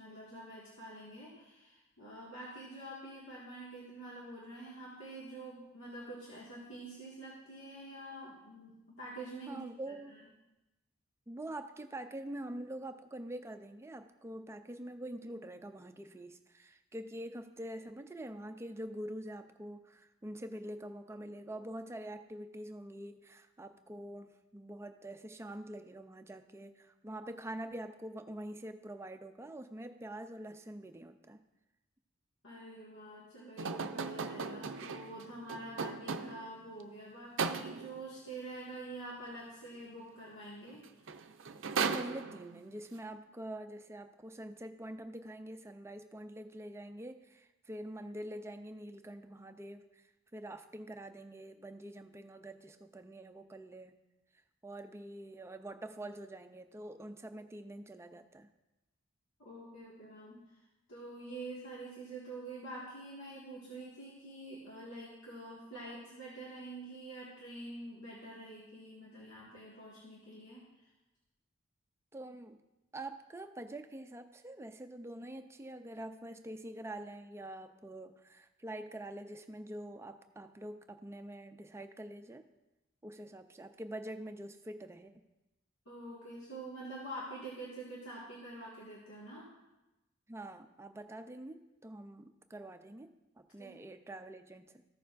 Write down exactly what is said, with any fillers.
मतलब सब एच खा लेंगे। बाकी जो आप ये परमानेंट टेथिन वाला बोल रहे हैं, यहाँ पे जो मतलब कुछ ऐसा फीस वीस लगती है या पैकेज में हाँ वो वो आपके पैकेज में हम लोग आपको कन्वे कर देंगे, आपको पैकेज में वो इंक्लूड रहेगा वहाँ की फीस। क्योंकि एक हफ्ते समझ रहे हैं वहाँ के जो गुरुज है आपको उनसे मिलने का मौका मिलेगा, बहुत सारी एक्टिविटीज़ होंगी, आपको बहुत ऐसे शांत लगेगा वहाँ जाके। वहाँ पे खाना भी आपको व- वहीं से प्रोवाइड होगा, उसमें प्याज और लहसुन भी नहीं होता है। अरे वाह, चलो ये तो बढ़िया रहेगा। तो वो तो हमारा वन वीक का वो हो गया। बाकी जो स्टे रहेगा ये आप अलग से बुक करवाएंगे? रहेंगे तीन दिन, जिसमें आपका जैसे आपको सनसेट पॉइंट हम दिखाएंगे, सनराइज पॉइंट ले ले जाएंगे, फिर मंदिर ले जाएंगे नीलकंठ महादेव, फिर राफ्टिंग करा देंगे, बंजी जंपिंग अगर जिसको करनी है वो कर ले, और भी वाटरफॉल्स हो जाएंगे, तो उन सब में तीन दिन चला जाता है। Okay okay ma'am. तो ये सारी चीज़ें तो हो गई। बाकी मैं ये पूछ रही थी कि लाइक फ्लाइट्स बेटर रहेंगी या ट्रेन बेटर रहेगी, मतलब यहाँ पे पहुँचने के लिए? तो आपका बजट के हिसाब से वैसे तो दोनों ही अच्छी है, अगर आप फर्स्ट एसी करा लें या आप फ्लाइट करा लें, जिसमें जो आप आप लोग अपने में डिसाइड कर लीजिए, उस हिसाब से आपके बजट में जो फिट रहे। ओके, सो मतलब वो आप ही टिकट विकेट्स आप ही करवा के देते हो ना? हाँ, आप बता देंगे तो हम करवा देंगे अपने ठीक। ट्रैवल एजेंट से।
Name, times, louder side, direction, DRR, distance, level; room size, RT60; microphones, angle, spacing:
voice 1, 0.0-9.6 10.1-10.2 32.4-41.2 59.4-60.4 60.9-70.6 85.9-89.5 93.6-93.7, right 2 dB, 70° left, -6 dB, 1.8 m, -47 dB
voice 2, 9.5-10.2 11.3-31.4 41.9-54.0 54.6-58.5 72.1-72.6 72.9-82.5 83.0-85.2 90.3-94.8, right 1 dB, 15° right, 8 dB, 0.4 m, -45 dB
sound 1, 33.6-36.6 37.4-38.0 40.7-40.8 41.1-42.6, right 5 dB, 65° right, 0.5 m, -37 dB
14.5 x 6.8 x 2.5 m, 1.0 s
head